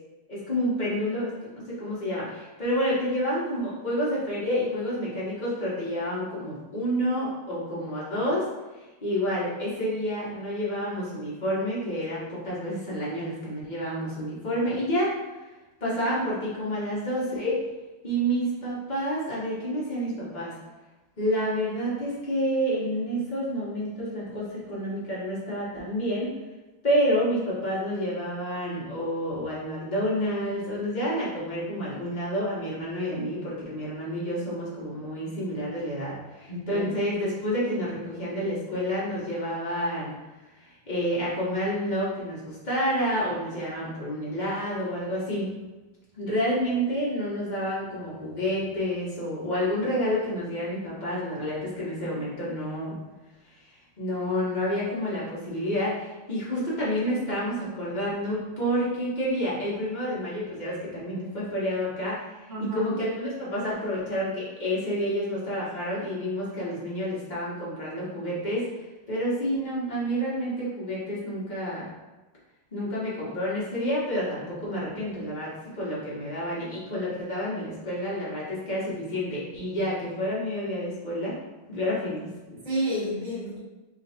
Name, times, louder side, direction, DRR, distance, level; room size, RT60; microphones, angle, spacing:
voice 1, 0.3-8.5 9.0-15.2 15.8-17.6 18.0-20.5 21.2-26.4 26.8-40.1 40.6-45.5 46.2-52.9 54.0-68.7 69.1-71.9 72.7-81.4 81.7-82.6, equal, 30° left, -7 dB, 0.8 m, -29 dB
voice 2, 36.5-37.0 62.5-62.9 82.6-83.6, equal, 25° right, -11 dB, 1.3 m, -30 dB
3.8 x 2.5 x 4.1 m, 1.1 s
omnidirectional pair, 2.3 m